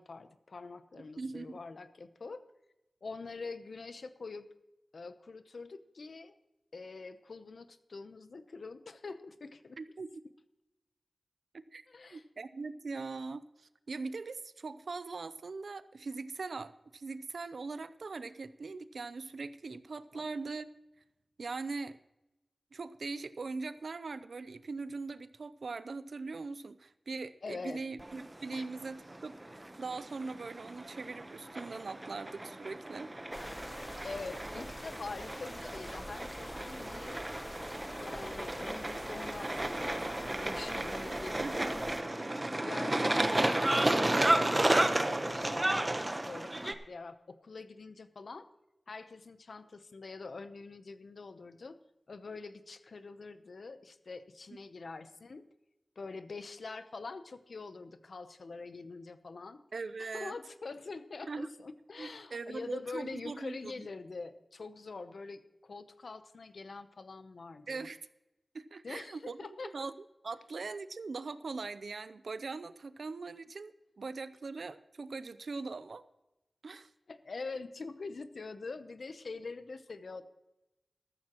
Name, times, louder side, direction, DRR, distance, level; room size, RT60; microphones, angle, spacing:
voice 1, 0.0-2.4 3.0-4.5 4.9-6.3 6.7-9.8 11.9-12.2 20.1-20.2 27.4-27.8 28.5-28.7 34.0-37.2 38.0-43.8 44.2-48.5 48.9-51.8 52.1-55.4 56.0-59.6 60.0-67.9 68.8-69.7 77.1-80.2, left 3 dB, 75° left, 11 dB, 0.8 m, -45 dB
voice 2, 9.8-10.1 11.5-11.8 12.1-20.7 21.4-22.0 22.7-33.1 41.4-41.7 59.7-60.3 61.3-61.5 62.0-63.7 67.7-68.0 68.5-69.4 69.7-69.9 70.2-76.0 76.6-76.9, right 4 dB, 75° right, 14 dB, 0.6 m, -41 dB
sound 1, 28.0-46.7, right 1 dB, 25° right, 0.9 m, -33 dB
sound 2, 33.3-42.0, left 1 dB, 20° left, 0.9 m, -46 dB
14.0 x 13.5 x 3.0 m, 0.98 s
wide cardioid pair, 75°, 0 cm